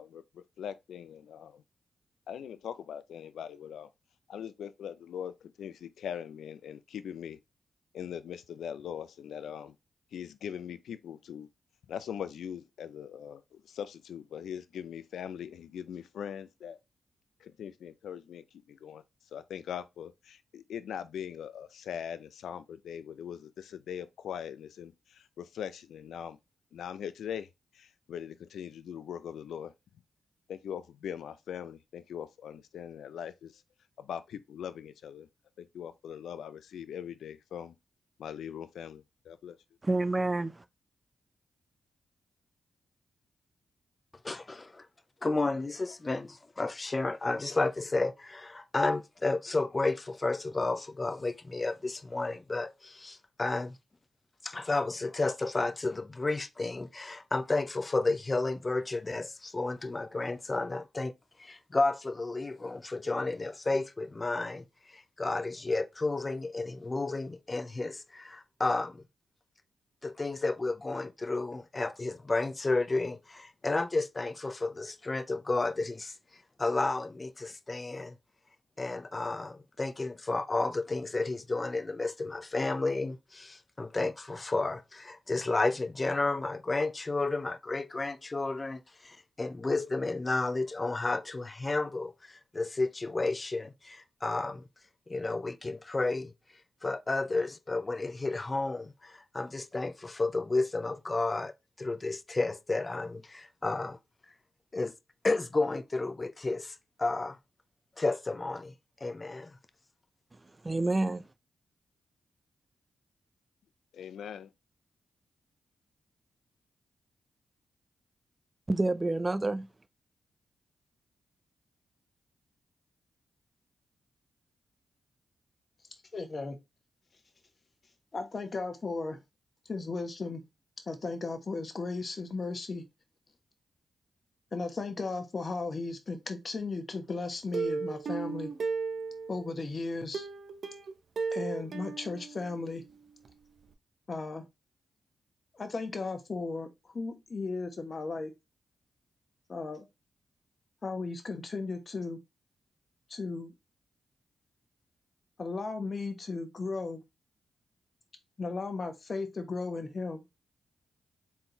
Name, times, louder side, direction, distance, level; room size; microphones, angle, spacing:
voice 1, 0.0-1.6 2.3-3.9 4.3-7.4 7.9-9.8 10.1-11.5 11.9-16.8 17.4-19.0 19.3-26.4 26.7-27.5 27.7-29.7 30.5-33.6 34.0-35.3 35.6-37.7 38.2-39.6 113.9-114.5, left 8 dB, 80° left, 0.4 m, -41 dB
voice 2, 39.8-40.6 110.6-111.2 118.7-119.7, right 2 dB, 30° right, 0.4 m, -28 dB
voice 3, 44.2-44.6 45.2-53.8 54.4-61.1 61.4-69.0 70.0-76.1 76.6-78.1 78.8-94.6 95.1-96.3 96.8-101.5 101.8-104.0 104.7-104.9 105.2-107.4 108.0-108.7 109.0-109.5, left 3 dB, 35° left, 0.6 m, -32 dB
voice 4, 126.1-126.6 128.1-129.2 129.7-130.4 130.9-132.8 134.5-138.5 139.3-140.3 141.3-142.8 144.1-144.5 145.5-146.7 146.9-148.3 149.5-149.9 150.8-152.2 153.1-153.5 155.4-157.0 158.4-160.2, left 3 dB, 50° left, 1.2 m, -35 dB
Plucked string instrument, 137.5-139.5 140.1-142.9 143.3-143.4 143.7-143.8, right 5 dB, 65° right, 0.7 m, -35 dB
4.2 x 3.8 x 2.9 m
supercardioid pair, 50°, 0 cm